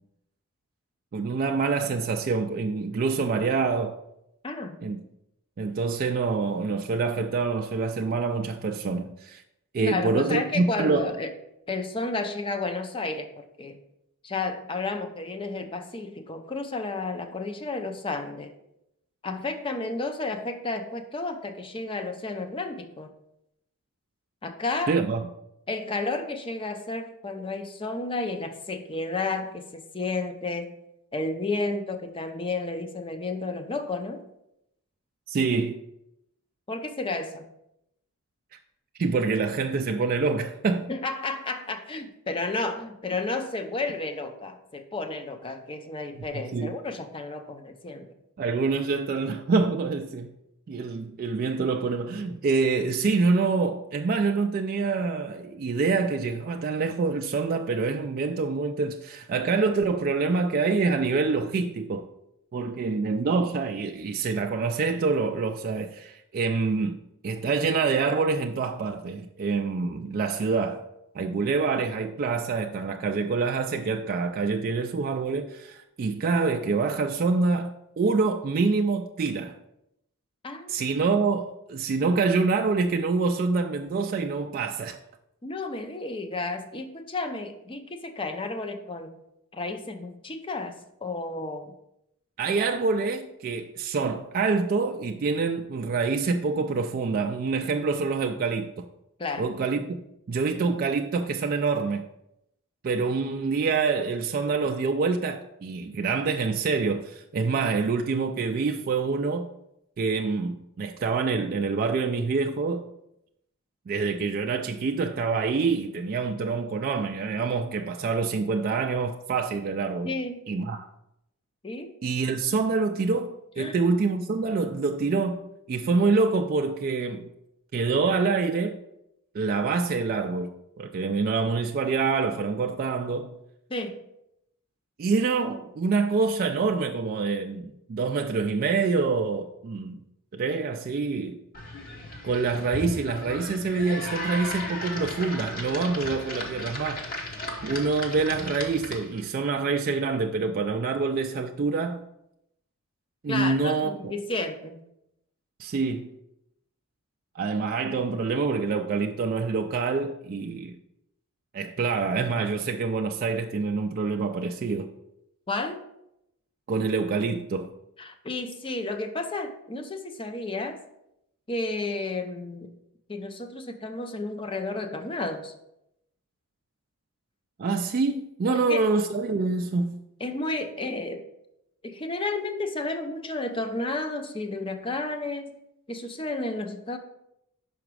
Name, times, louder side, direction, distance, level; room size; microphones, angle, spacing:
voice 1, 1.1-4.0 4.8-5.0 5.6-9.4 9.7-11.2 24.9-25.3 35.3-35.8 38.9-40.9 46.3-46.8 48.4-50.3 50.7-62.1 62.5-70.8 71.1-79.6 80.7-81.4 81.7-85.0 92.4-98.9 99.4-100.0 100.3-102.0 102.8-109.5 110.0-112.9 113.9-120.1 120.5-120.9 122.0-127.3 127.7-128.8 129.3-130.5 130.8-133.4 135.0-140.0 140.3-141.4 142.2-147.1 147.6-152.0 153.2-154.1 155.6-156.1 157.4-160.8 161.5-164.9 166.7-167.7 177.6-180.0, right 4 dB, 40° right, 0.3 m, -26 dB
voice 2, 4.4-4.8 9.8-11.3 11.7-13.8 14.2-18.5 19.2-23.1 24.4-25.0 25.7-30.7 31.1-34.2 36.7-37.5 40.9-48.1 80.4-80.8 85.4-89.1 89.5-91.7 99.2-99.5 120.0-120.4 121.6-121.9 123.6-123.8 133.7-134.0 153.3-154.8 165.5-165.8 168.0-170.8 171.5-172.7 173.1-175.5 178.5-178.8 180.2-181.2 181.8-185.6 185.9-187.0, left 3 dB, 25° left, 0.6 m, -32 dB
sound 1, 141.5-149.3, left 1 dB, 40° left, 1.1 m, -36 dB
5.9 x 4.9 x 4.7 m
head